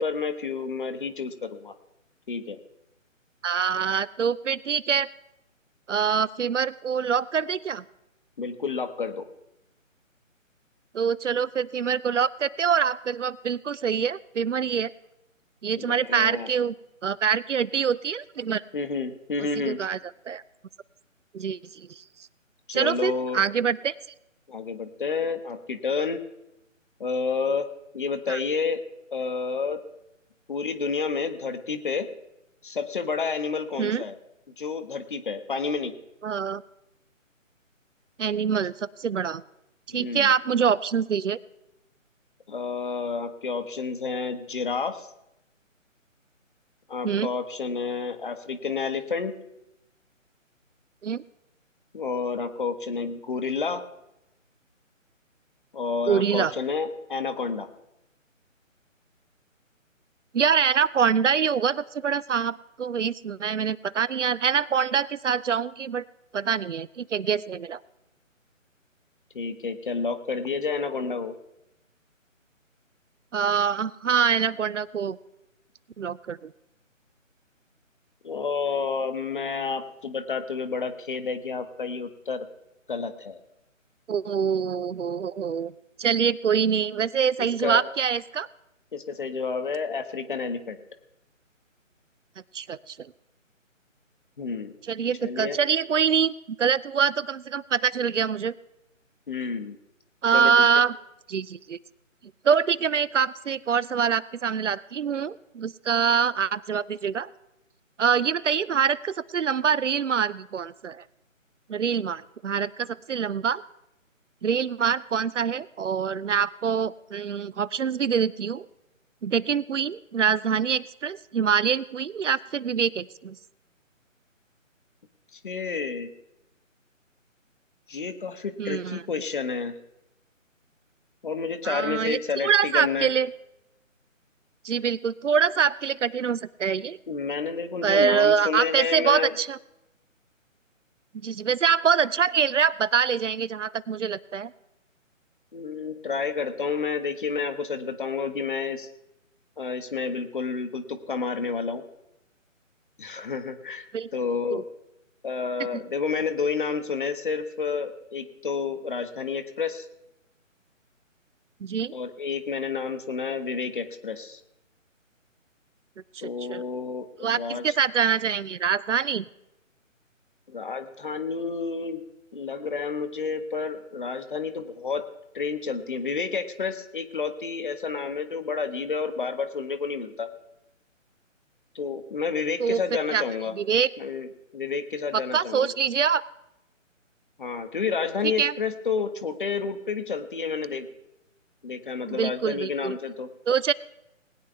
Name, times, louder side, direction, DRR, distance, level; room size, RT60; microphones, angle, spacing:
voice 1, 0.0-1.7 2.3-2.6 8.4-9.3 15.7-16.5 18.7-19.8 22.7-23.4 24.5-26.2 27.0-27.7 27.9-28.8 29.1-29.8 30.5-32.1 32.6-34.2 34.6-35.9 39.9-40.3 42.5-45.1 46.9-49.3 51.9-53.8 55.7-57.7 69.3-71.3 78.2-82.5 82.9-83.4 87.4-87.9 88.9-90.8 94.4-94.8 95.2-95.6 99.3-99.8 100.3-100.7 125.3-126.1 127.9-129.7 131.2-133.1 137.1-139.3 145.5-148.9 149.6-151.8 153.0-154.6 155.2-159.9 161.9-164.4 166.2-167.6 170.5-172.0 172.3-175.0 175.3-180.3 181.7-183.5 184.0-184.3 184.5-185.7 187.4-190.9 191.6-193.3, left 5 dB, 40° left, 10 dB, 1.0 m, -30 dB
voice 2, 3.4-5.1 5.9-7.8 10.9-14.9 15.6-16.7 17.0-18.6 19.5-20.0 20.3-20.4 21.3-21.9 22.7-23.9 28.3-28.4 33.8-34.0 36.2-36.6 38.2-39.4 39.9-41.4 47.0-47.3 51.0-51.2 56.1-56.5 60.3-66.0 66.3-67.8 73.3-75.2 76.0-76.5 84.1-85.7 86.0-88.5 92.5-93.1 94.9-96.3 96.6-98.5 100.2-100.9 101.3-101.8 102.4-107.3 108.0-111.0 111.7-113.6 114.4-118.6 119.2-123.4 128.6-129.0 131.6-133.3 134.6-137.0 137.8-139.6 141.2-144.5 153.9-154.1 154.5-154.6 155.6-155.7 161.6-161.9 166.5-166.6 167.2-169.2 182.6-182.8 183.1-183.2 183.6-183.9 185.1-186.2 188.4-188.5 192.1-193.0 193.5-193.7, right 7 dB, 65° right, 21 dB, 0.5 m, -25 dB
20.0 x 9.5 x 3.4 m, 0.87 s
figure-of-eight pair, 150°, 39 cm